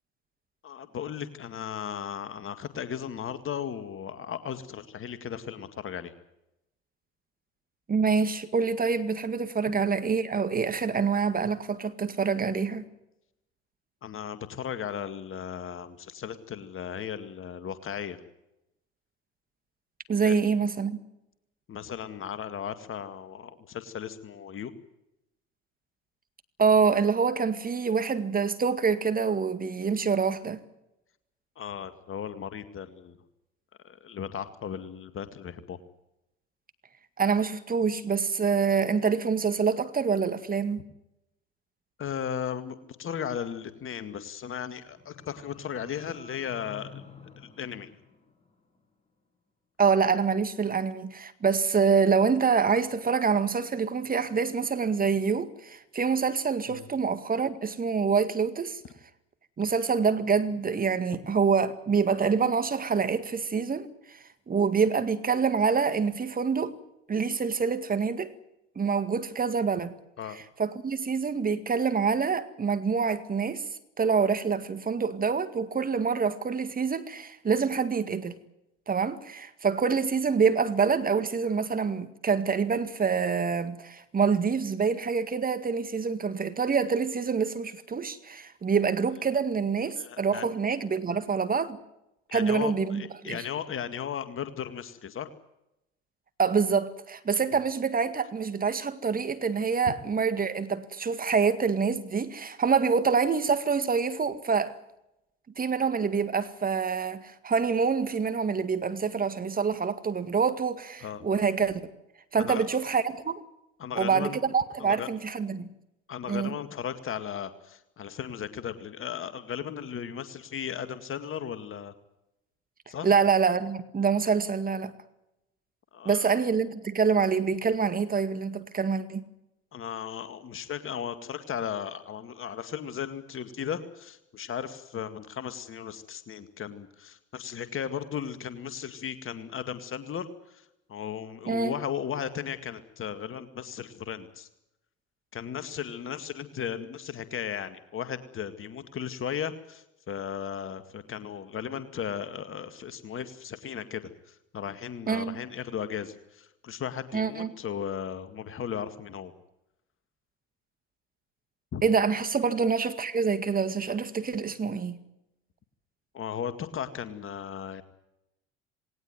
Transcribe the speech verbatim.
أه، بقول لك انا انا اخدت اجازه النهارده وعاوزك ترشحي لي كده فيلم اتفرج عليه. ماشي، قولي. طيب بتحب تتفرج على ايه او ايه اخر انواع بقالك فترة بتتفرج عليها؟ انا بتفرج على المسلسلات اللي هي ال- الواقعيه. زي ايه مثلا؟ مثلا عر- لو عارفه مسلسل اسمه يو. اه، اللي هو كان فيه واحد ستوكر كده وبيمشي ورا واحدة. اه، اللي هو المريض ده اللي بيتعقب البنات اللي بيحبوه. انا ما شفتوش، بس آه، انت ليك في المسلسلات اكتر ولا الافلام؟ أه، بتفرج على الاثنين، بس انا يعني اكتر حاجه بتفرج عليها اللي هي الانمي. اه لا، انا ماليش في الانمي. بس آه، لو انت عايز تتفرج على مسلسل يكون فيه احداث مثلا زي يو، في مسلسل شفته مؤخرا اسمه وايت لوتس. المسلسل ده بجد يعني هو بيبقى تقريبا عشر حلقات في السيزون، وبيبقى بيتكلم على ان في فندق ليه سلسلة فنادق موجود في كذا بلد. اه، فكل سيزون بيتكلم على مجموعة ناس طلعوا رحلة في الفندق دوت، وكل مرة في كل سيزون لازم حد يتقتل. تمام. فكل سيزون بيبقى في بلد. اول سيزون مثلا كان تقريبا في مالديفز، باين حاجة كده. تاني سيزون كان في ايطاليا. تالت سيزون لسه ما شفتوش. بيبقى جروب كده من الناس راحوا يعني هناك بيتعرفوا على بعض، حد يعني منهم هو بيموت في يعني الآخر. هو يعني هو ميردر ميستري، صح؟ اه بالظبط. بس انت مش بتاعتها مش بتعيشها بطريقة ان هي مurder. انت بتشوف حياة الناس دي. هما بيبقوا طالعين يسافروا يصيفوا، ففي منهم اللي بيبقى في هاني مون، في منهم اللي بيبقى مسافر عشان يصلح علاقته بمراته، اه، وهكذا. فانت انا بتشوف حياتهم، انا وبعد كده غالبا بقى بتبقى انا غ... عارف ان في حد مات. انا غالبا مم. اتفرجت على على فيلم زي كده قبل. آه، غالبا اللي بيمثل فيه ادم ساندلر، ولا صح؟ لا لا لا، ده مسلسل. لا لا. بس آه، انهي اللي انت بتتكلم عليه بيتكلم عن ايه؟ طيب اللي انت بتتكلم عليه. انا مش فاكر، انا اتفرجت على على على فيلم زي اللي انت قلتيه ده. مش عارف، آه، من خمس سنين ولا ست سنين، كان نفس الحكايه برضو. اللي كان ممثل فيه كان ادم ساندلر، وواحده امم. وواحدة تانية كانت آه، غالبا بتمثل فريندز. كان نفس ال... نفس اللي انت نفس الحكايه، يعني واحد بيموت كل شويه. ف... فكانوا غالبا في... في اسمه ايه، في سفينه كده، رايحين رايحين ياخدوا اجازه. كل شويه حد امم. يموت وهم بيحاولوا يعرفوا مين هو. ايه ده؟ انا حاسه برضو ان انا شفت حاجه زي كده، بس مش قادره افتكر اسمه ايه. وهو اتوقع كان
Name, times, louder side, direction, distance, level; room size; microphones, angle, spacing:
voice 1, 0.6-6.1 14.0-18.2 20.2-20.4 21.7-24.7 31.6-33.2 33.8-35.8 42.0-46.9 47.4-47.9 56.7-56.9 70.2-70.4 90.0-90.5 92.3-95.3 111.0-111.3 112.4-112.8 113.8-114.4 114.8-115.1 116.1-121.9 122.9-123.1 125.9-126.3 129.7-140.6 140.9-144.5 145.3-159.3 161.7-161.8 166.1-167.8, left 8 dB, 35° left, 2.1 m, -36 dB
voice 2, 7.9-12.8 20.1-21.0 26.6-30.6 37.2-40.8 49.8-58.8 59.6-64.2 64.5-66.7 67.1-68.3 68.8-70.0 70.6-73.6 74.0-78.4 78.9-91.8 92.3-93.4 96.4-104.7 105.6-111.8 112.3-113.4 114.0-115.7 116.3-116.5 123.0-124.9 126.1-129.3 141.5-141.7 155.1-155.4 157.1-157.5 161.8-165.0, right 5 dB, 25° right, 2.0 m, -26 dB
sound 1, 44.7-48.8, left 5 dB, 20° left, 5.8 m, -50 dB
19.5 x 18.5 x 9.5 m
figure-of-eight pair, 60°, 34 cm